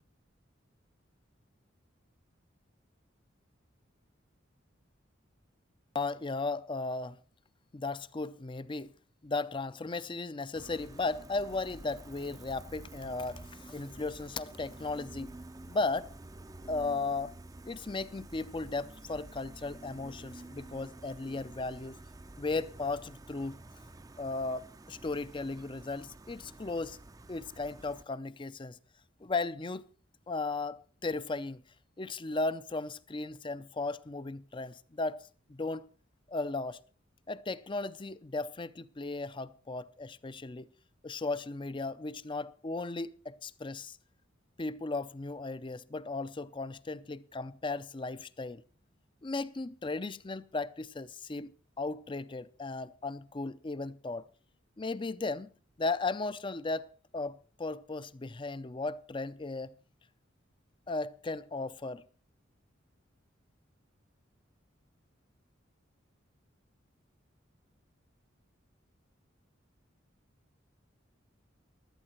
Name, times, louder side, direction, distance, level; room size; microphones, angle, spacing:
voice 1, 5.9-7.2 7.7-8.9 9.2-15.3 15.7-16.1 16.7-17.3 17.7-22.0 22.4-23.6 24.2-27.0 27.3-28.8 29.2-29.8 30.3-31.6 32.0-35.2 35.5-35.9 36.3-36.8 37.3-40.7 41.0-44.0 44.6-48.6 49.2-51.5 51.8-54.3 54.8-55.5 55.8-59.7 60.9-62.0, left 3 dB, 25° left, 0.5 m, -36 dB
Gull seagull, 10.5-28.0, right 2 dB, 20° right, 0.5 m, -50 dB
16.5 x 12.0 x 4.4 m
head